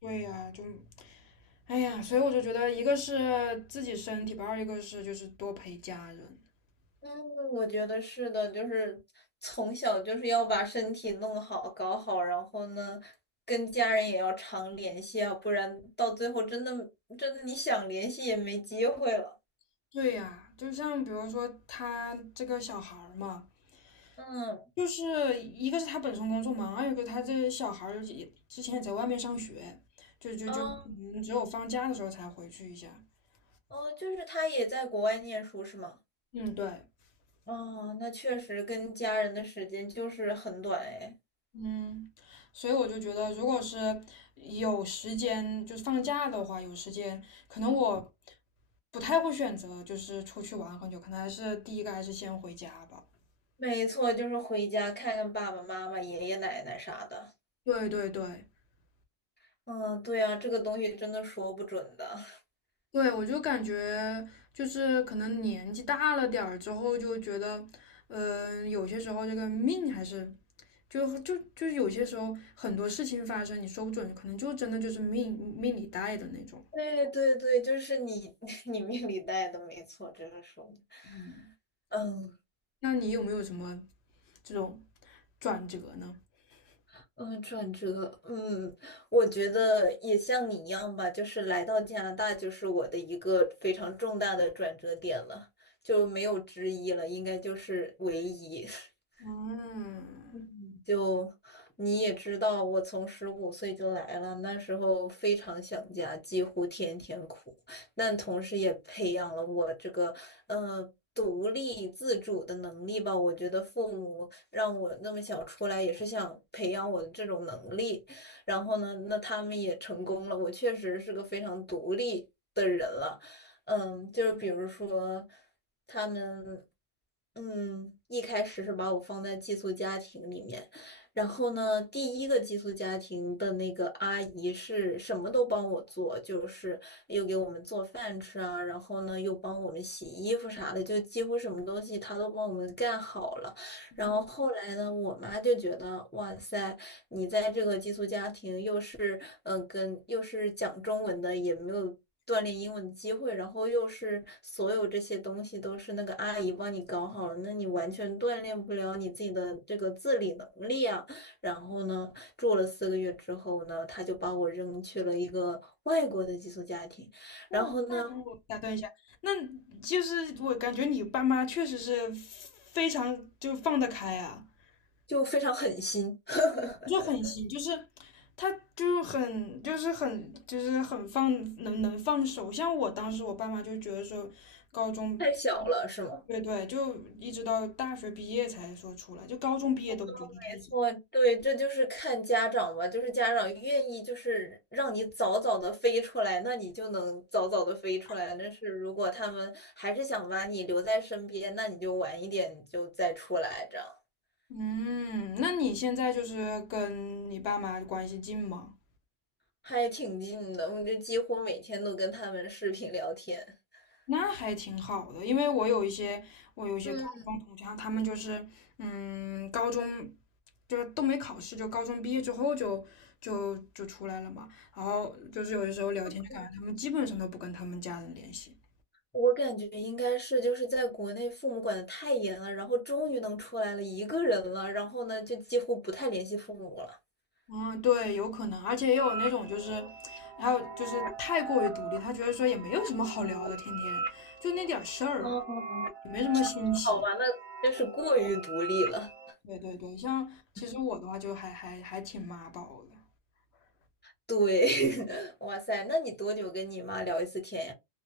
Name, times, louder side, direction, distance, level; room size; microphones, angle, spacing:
voice 1, 0.0-1.2 1.7-6.4 19.9-23.5 24.8-29.8 30.2-33.0 36.3-36.8 41.5-48.1 48.9-53.0 57.7-58.4 62.9-70.3 70.9-76.6 81.1-81.5 82.8-83.8 84.5-86.2 99.2-100.4 143.9-144.1 167.5-168.9 169.2-172.5 172.7-174.5 176.9-185.2 185.6-185.7 186.3-190.7 204.5-208.7 214.1-220.1 220.7-228.5 237.5-245.4 246.0-247.0 249.4-253.0, left 5 dB, 80° left, 0.9 m, -33 dB
voice 2, 7.0-9.0 9.4-13.1 13.5-19.3 24.2-24.6 30.5-30.8 33.7-35.9 37.5-41.1 53.6-57.3 59.7-62.4 76.7-81.3 81.9-82.3 86.9-95.5 95.8-98.9 100.3-107.4 107.7-110.9 111.2-122.2 122.6-125.2 125.9-126.6 127.4-151.9 152.3-168.1 175.1-176.9 185.2-186.2 190.1-203.9 209.6-213.4 216.8-217.3 226.3-226.4 229.1-237.0 245.2-245.9 246.8-247.4 247.6-249.1 254.3-257.7, equal, 10° left, 0.6 m, -32 dB
sound 1, 239.0-249.3, right 4 dB, 40° right, 0.7 m, -39 dB
2.1 x 2.1 x 2.9 m
omnidirectional pair, 1.1 m